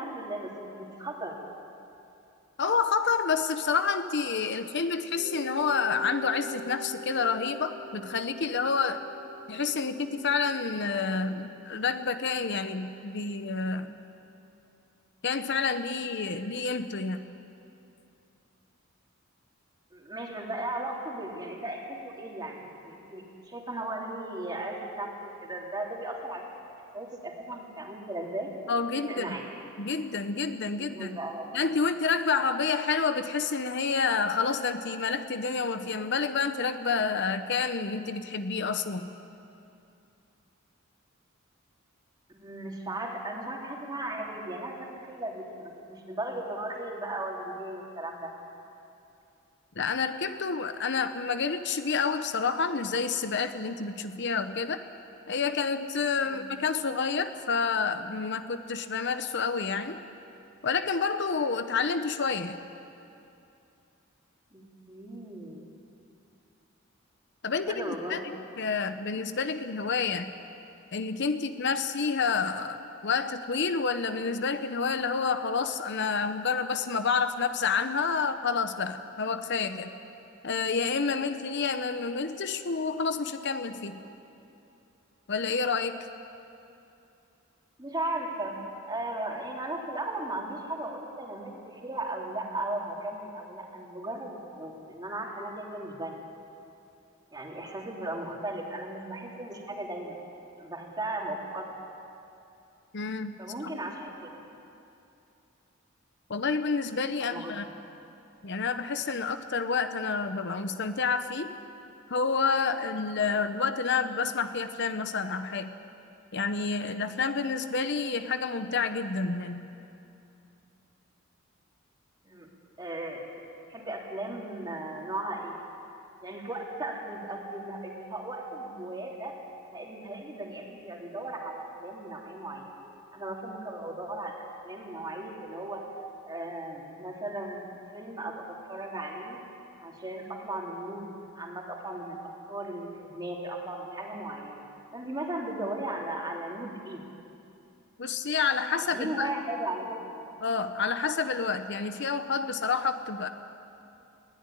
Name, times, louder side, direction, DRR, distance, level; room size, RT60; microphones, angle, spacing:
voice 1, 0.0-1.4 19.9-26.5 26.9-28.5 28.9-29.4 30.8-31.7 42.3-48.3 56.2-56.4 64.5-65.6 67.7-68.4 87.8-96.2 97.3-100.2 100.6-101.8 103.4-104.3 107.2-107.6 122.2-122.5 122.8-123.2 123.7-125.5 126.2-129.3 129.7-135.9 136.2-139.4 139.8-144.6 144.9-147.0 148.9-150.2, right 1 dB, 20° right, 0 dB, 3.0 m, -36 dB
voice 2, 2.6-9.0 9.5-13.9 15.2-17.2 28.7-29.4 29.8-31.2 31.5-39.1 49.8-54.8 55.3-60.0 60.6-62.6 67.4-70.3 70.9-79.9 80.4-84.0 85.3-86.1 102.9-103.3 106.3-107.6 108.4-111.6 112.1-115.7 116.3-119.7 148.0-149.3 150.4-153.3, left 5 dB, 60° left, 10 dB, 0.9 m, -29 dB
Mallet percussion, 5.2-13.8, left 1 dB, 90° right, 2.3 m, -46 dB
21.0 x 17.0 x 10.0 m, 2.7 s
head